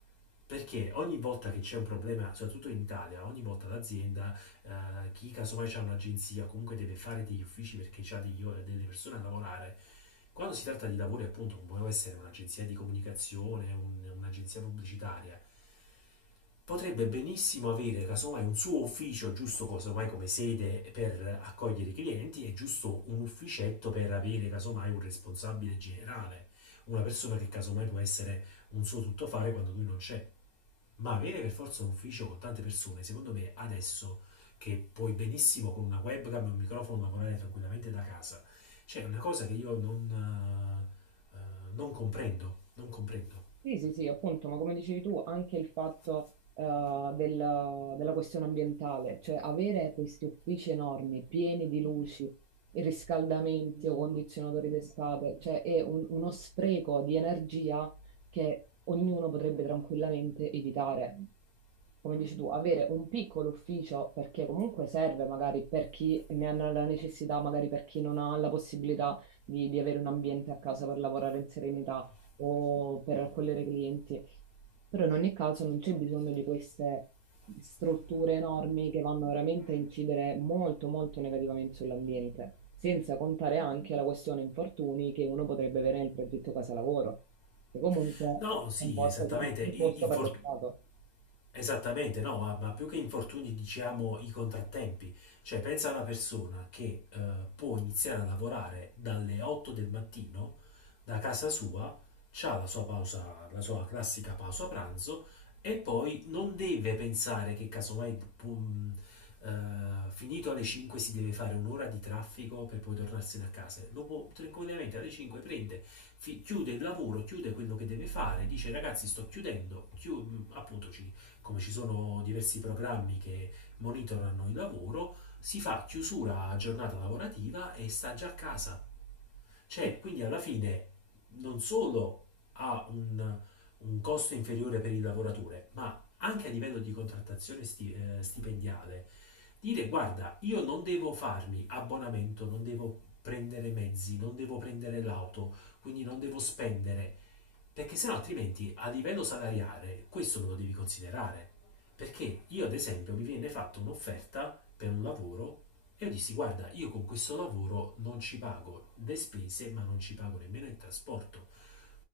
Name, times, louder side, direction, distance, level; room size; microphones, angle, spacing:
voice 1, 0.5-15.4 16.7-30.3 31.0-40.9 41.3-43.4 88.0-90.4 91.5-100.5 101.1-102.0 102.3-128.8 129.7-130.8 131.3-132.2 132.6-133.4 133.8-143.0 143.2-147.1 147.8-151.5 152.0-155.6 156.0-161.9, left 4 dB, 50° left, 2.1 m, -37 dB
voice 2, 43.6-46.3 46.6-52.3 52.7-57.9 58.3-58.6 58.9-61.3 62.0-72.1 72.4-74.2 74.9-77.0 77.5-82.5 82.8-87.2 87.7-88.4 88.8-89.3 89.6-90.7 129.8-129.9, right 7 dB, 75° right, 0.8 m, -33 dB
4.2 x 2.9 x 3.3 m
omnidirectional pair, 2.3 m